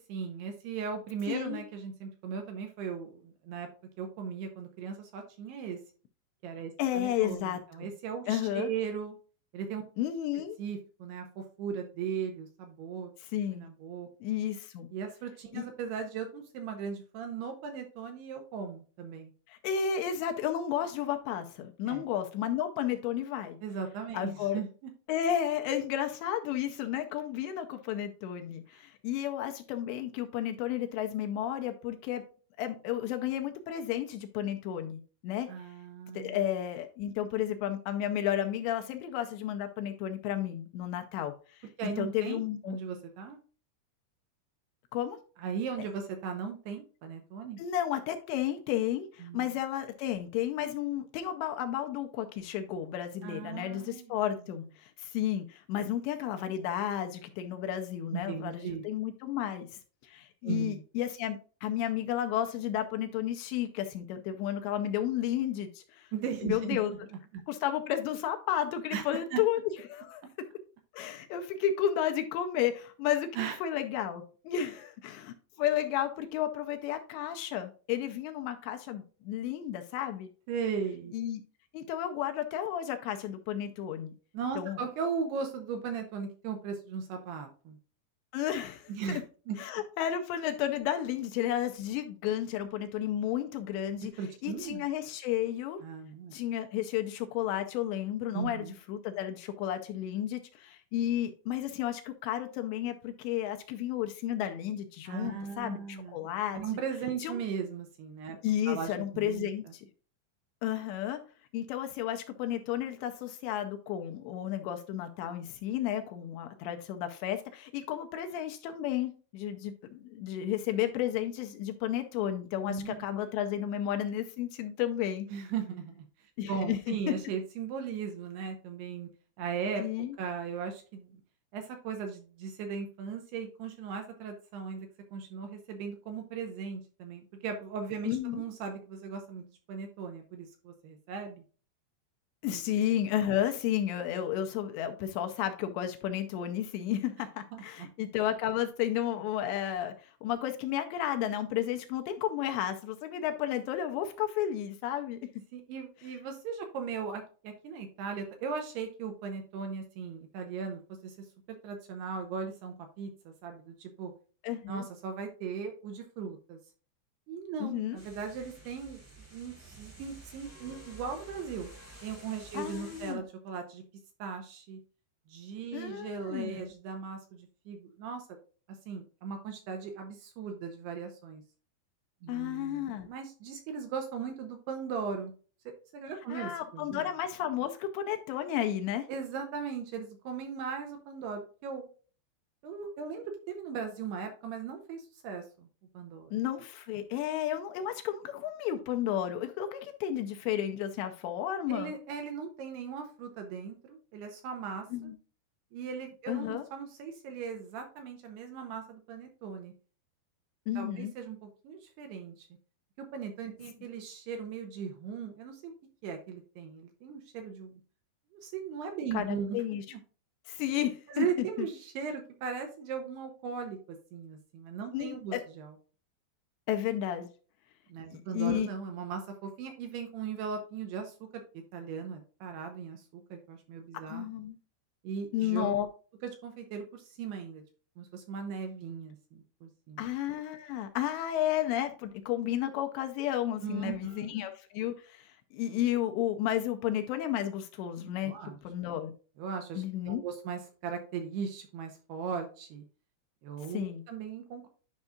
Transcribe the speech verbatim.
Sim, esse é o primeiro, né, Sim. que a gente sempre comeu também foi o na época que eu comia quando criança só tinha esse, que era esse É, panetone. Então exato. esse é o Aham. cheiro, ele tem um Uhum. específico, né, a fofura dele, o sabor que fica na Sim, boca. isso. E as frutinhas, E apesar de eu não ser uma grande fã, no panetone eu como também. É, exato, eu não gosto de uva passa, não É. gosto, mas no panetone vai. Exatamente. Agora é, é engraçado isso, né, combina com o panetone. E eu acho também que o panetone ele traz memória, porque, eh, eu já ganhei muito presente de panetone, né. Ah. Eh, então, por exemplo, a a minha melhor amiga, ela sempre gosta de mandar panetone pra mim, no Natal. Porque aí Então não teve tem, um onde você tá? Como? Aí onde É você tá não tem panetone? Não, até tem, tem, Hum. mas ela tem, tem, mas não tem o Ba a Bauducco aqui chegou, brasileira, né, eles Ah. exportam. Sim, mas não tem aquela variedade que tem no Brasil, né, o Brasil Entendi. tem muito mais. Sim. E e assim, a a minha amiga ela gosta de dar panetone chique, assim, então teve um ano que ela me deu um Lindt, meu Entendi. Deus, custava o preço do sapato aquele panetone. Eu fiquei com dó de comer, mas o que que foi legal? Foi legal porque eu aproveitei a caixa, ele vinha numa caixa linda, sabe. Sei. E então eu guardo até hoje a caixa do panetone. Nossa, Então qual que é o gosto do panetone que tem o preço de um sapato? Era o panetone da Lindt, ele era gigante, era um panetone muito De grande e tinha frutinha? recheio, Ah. tinha recheio de chocolate, eu lembro, não era de Uhum. frutas, era de chocolate Lindt. E mas assim, eu acho que o caro também é porque acho que vinha o ursinho da Lindt junto, sabe, de Ah, era um chocolate. presente Tinha um mesmo, assim, né, com Isso, era embalagem um bonita. presente. Aham. Então assim, eu acho que o panetone ele tá associado com o negócio do Natal em si, né, com a tradição da festa, e como presente também, de de de receber presentes de panetone, então acho que Hum. acaba trazendo memória nesse sentido também. Bom, sim, é cheio de simbolismo, né, também a Sim. época, eu acho que essa coisa de de ser da infância e continuar essa tradição ainda que você continuou recebendo como presente também, porque obviamente todo Uhum. mundo sabe que você gosta muito de panetone, é por isso que você recebe? Sim, aham, sim, eu eu eu sou eh, o pessoal sabe que eu gosto de panetone sim. Então acaba sendo um um, eh, uma coisa que me agrada, né, um presente que não tem como errar, se você me der panetone eu vou ficar feliz, sabe. Sim, e e você já comeu aqui aqui na Itália, eu achei que o panetone, assim, italiano fosse ser super tradicional, igual eles são com a pizza, sabe, do tipo: Aham. "Nossa, só vai ter o de frutas". E não, Uhum. na verdade eles têm uns vinte e cinco igual no Brasil, tem o com recheio de Nutella, Ah. de chocolate, de pistache, de geleia, Hum. de damasco de figo, nossa, assim, é uma quantidade absurda de variações. E Ah. mas diz que eles gostam muito do pandoro. Você você já comeu Ah, esse o pandoro é pandoro? mais famoso que o panetone aí, né? Exatamente, eles comem mais o pandoro, porque eu eu eu lembro que teve no Brasil uma época, mas não fez sucesso o pandoro. Não fe é, eu não eu acho que eu nunca comi o pandoro, o que que tem de diferente, assim, a forma? Ele ele não tem nenhuma fruta dentro, ele é só massa, Uhum. e ele eu não Aham. só não sei se ele é exatamente a mesma massa do panetone. Talvez Uhum. seja um pouquinho diferente, porque o panetone tem aquele cheiro meio de rum, eu não sei o que que é que ele tem, ele tem um cheiro de um não sei, não é bem rum. Característico. Sim. Mas ele tem um cheiro que parece de algum alcoólico, assim assim, mas não tem o Hum, gosto é de álcool. É verdade. Mas o pandoro E não, é uma massa fofinha e vem com um envelopinho de açúcar, porque italiano é tarado em açúcar, que eu acho meio bizarro, Ah. e joga No açúcar de confeiteiro por cima ainda, tipo, como se fosse uma nevinha, assim, por cima. Ah, ah, é, né, porque combina com a ocasião, assim, Uhum. nevezinha, frio, e e o o mas o panetone é mais gostoso, Eu né, que o acho, pandoro. eu acho, acho que tem um Uhum. gosto mais característico, mais forte, eu Sim. também concordo.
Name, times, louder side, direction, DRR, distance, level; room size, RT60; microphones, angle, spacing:
voice 1, 0.1-3.7 4.0-5.8 6.4-9.2 9.5-9.8 10.6-13.1 13.5-14.1 14.9-19.3 21.9-22.1 23.6-24.9 35.5-36.4 41.8-43.4 45.4-47.6 49.2-49.6 53.2-54.1 58.1-58.9 60.4-60.8 66.1-67.0 67.3-67.4 68.9-69.4 73.4-73.6 80.5-81.1 84.3-87.8 88.9-89.6 94.0-94.8 95.8-96.3 98.3-98.7 105.1-108.4 108.7-109.5 122.7-123.0 125.3-126.1 126.5-129.1 129.4-131.2 131.5-141.4 142.5-142.6 147.5-147.9 155.5-161.3 161.6-164.1 164.7-166.6 167.3-169.0 169.3-171.7 172.0-173.8 174.2-174.8 175.3-178.3 178.9-181.4 182.2-185.3 185.9-187.1 189.1-191.9 192.6-195.7 195.9-196.3 201.7-205.1 205.7-209.7 210.8-212.5 213.0-215.7 216.0-217.7 218.4-219.6 219.9-220.0 221.1-225.7 227.9-234.3 235.0-235.7 236.2-237.6 238.0-240.0 243.6-244.4 248.2-248.6 249.4-252.8 253.4-254.7, right 6 dB, 75° right, 5 dB, 2.6 m, -38 dB
voice 2, 1.3-1.6 6.8-7.9 8.3-8.7 10.0-10.6 13.3-13.6 14.2-14.9 15.5-15.6 19.5-23.6 24.1-24.6 25.1-32.2 32.6-35.5 36.1-41.3 41.8-42.8 44.9-45.2 47.6-59.7 60.0-66.1 66.4-66.9 67.5-70.2 70.9-73.3 73.6-80.3 81.1-81.4 81.7-84.1 84.6-84.8 88.3-89.2 89.6-94.1 94.4-95.8 96.3-106.6 107.2-107.4 108.4-109.6 110.6-111.2 111.5-125.3 126.4-127.0 129.8-130.2 138.1-138.4 142.4-155.2 164.4-164.9 167.6-168.0 172.5-173.2 175.7-176.7 182.3-183.1 186.3-189.1 196.3-201.9 204.9-205.2 206.3-206.6 210.7-211.1 219.1-219.9 220.5-221.3 221.6-221.7 224.9-225.4 226.7-227.3 228.1-228.7 234.1-234.6 235.3-235.9 240.0-248.4 248.6-249.1 249.8-250.2 253.7-254.0, left 11 dB, 85° left, 6 dB, 2.7 m, -32 dB
sound 1, 168.0-173.1, right 2 dB, 5° right, 3.3 m, -51 dB
10.5 x 5.4 x 2.4 m, 0.38 s
omnidirectional pair, 5.4 m